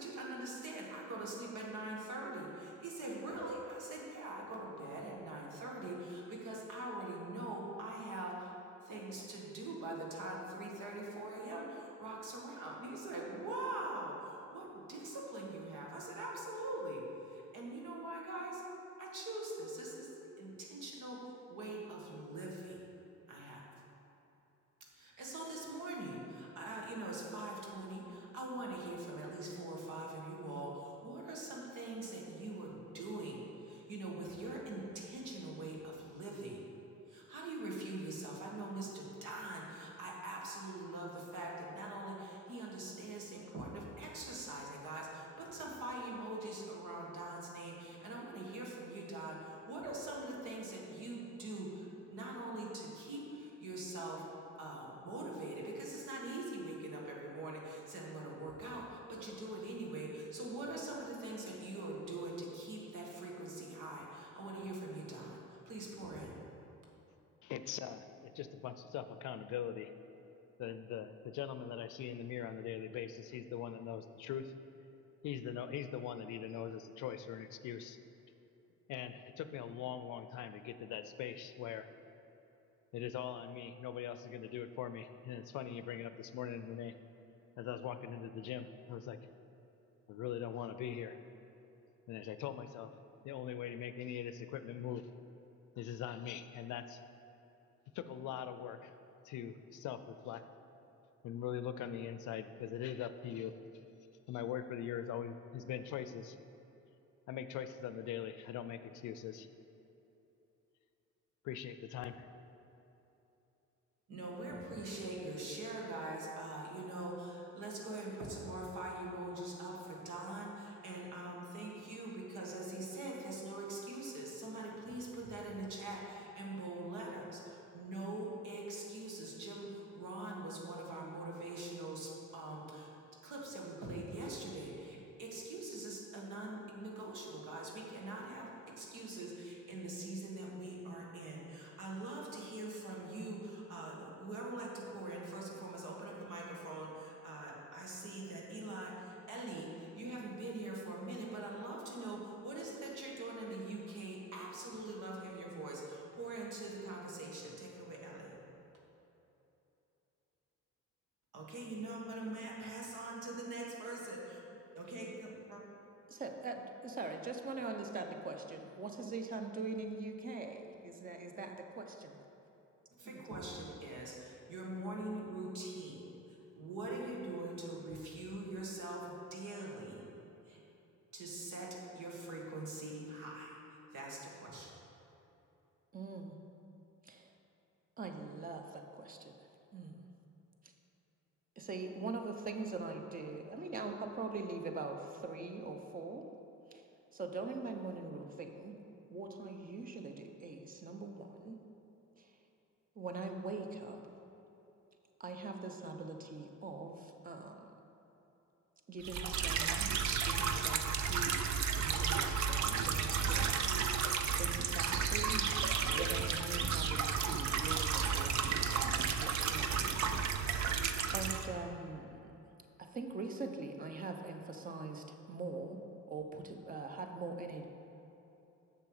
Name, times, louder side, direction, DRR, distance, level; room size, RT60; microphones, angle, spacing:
voice 1, 0.0-8.6 8.8-17.0 17.3-18.6 19.0-20.1 20.4-22.8 23.3-23.6 24.9-36.6 37.1-54.3 54.6-66.4 114.1-132.9 133.2-158.3 161.3-164.4 164.8-165.6 173.0-176.0 176.3-180.0 180.5-180.6 181.1-183.6 183.9-184.7, right 2 dB, 85° right, -2 dB, 1.7 m, -44 dB
voice 2, 67.4-69.9 70.6-74.5 75.2-78.0 78.9-81.9 82.9-87.0 87.6-89.2 90.1-91.2 92.1-92.9 93.2-95.1 95.8-97.0 97.9-99.0 99.2-100.4 101.2-103.5 104.3-106.4 107.3-109.5 111.4-112.3, left 9 dB, 80° left, 11 dB, 0.5 m, -42 dB
voice 3, 166.1-172.2 185.9-186.4 187.0-187.3 188.0-190.0 190.6-190.7 191.6-196.3 196.7-196.8 197.1-198.7 199.1-201.6 202.2-202.4 203.0-204.0 205.2-207.7 208.9-211.3 211.7-213.8 214.4-215.4 215.9-220.8 221.1-222.3 222.8-225.8 226.1-227.6, right 3 dB, 30° right, 5 dB, 0.7 m, -43 dB
sound 1, 209.0-221.5, right 6 dB, 65° right, 0.6 m, -33 dB
7.1 x 6.8 x 4.8 m, 3.0 s
cardioid pair, 90°, 30 cm